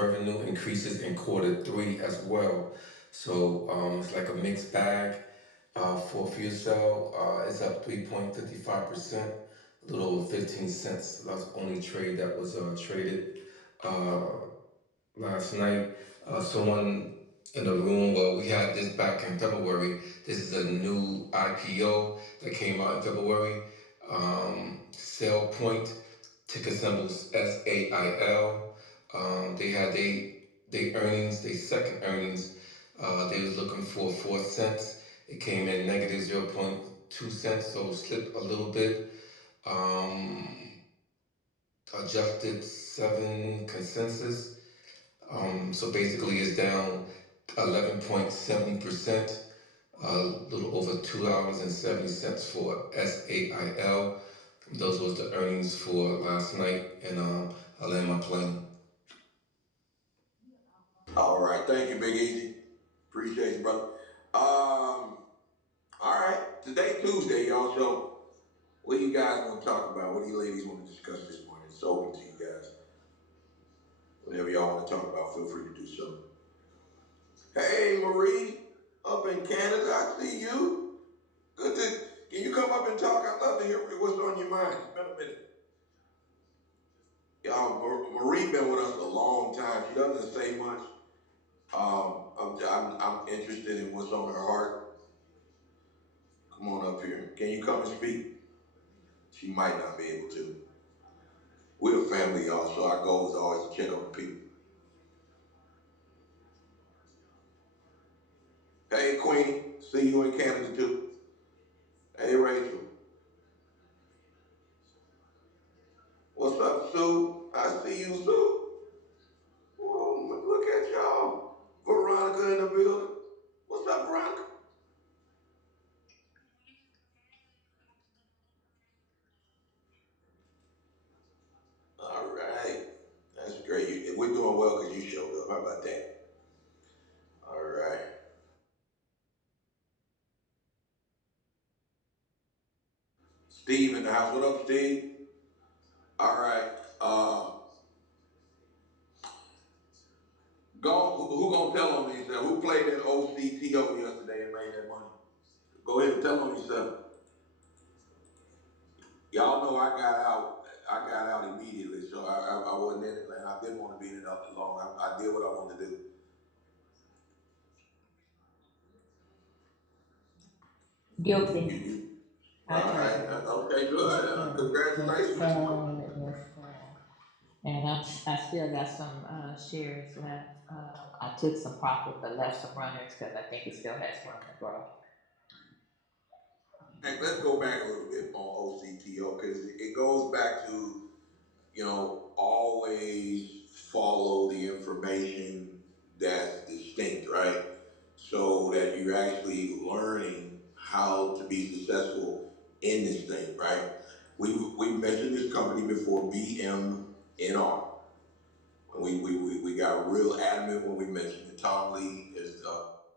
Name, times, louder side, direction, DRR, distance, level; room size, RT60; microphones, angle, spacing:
voice 1, 0.0-5.1 5.7-13.2 13.5-14.4 15.2-17.0 17.5-26.1 26.5-30.2 30.7-40.7 41.9-44.5 44.9-47.2 47.5-49.4 49.9-58.6, left 1 dB, 40° left, -3 dB, 4.9 m, -31 dB
voice 2, 61.1-62.5 63.1-65.1 66.0-68.0 68.8-72.7 74.2-76.1 77.5-78.6 79.0-80.8 81.6-82.0 82.3-85.3 87.4-90.8 91.7-94.7 96.6-98.2 99.3-100.5 101.8-104.3 108.9-110.9 112.2-112.8 116.4-118.6 119.8-121.3 121.8-123.1 123.7-124.3 132.0-132.8 133.4-136.0 137.4-138.1 143.5-145.0 146.2-146.7 147.0-147.5 149.2-149.3 150.7-155.1 155.9-156.8 159.3-165.9 171.8-172.0 172.7-175.7 187.0-190.9 191.7-192.1 192.4-195.7 196.1-197.6 198.2-202.3 202.8-207.0 207.4-207.8 208.9-212.8, left 1 dB, 70° left, 0 dB, 4.5 m, -30 dB
voice 3, 171.1-171.9 172.7-173.4 174.0-174.7 175.0-177.3 177.6-184.8 185.5-185.6 187.1-187.3 188.2-188.3, left 1 dB, 20° left, 0 dB, 1.4 m, -35 dB
12.5 x 7.2 x 7.3 m, 0.78 s
head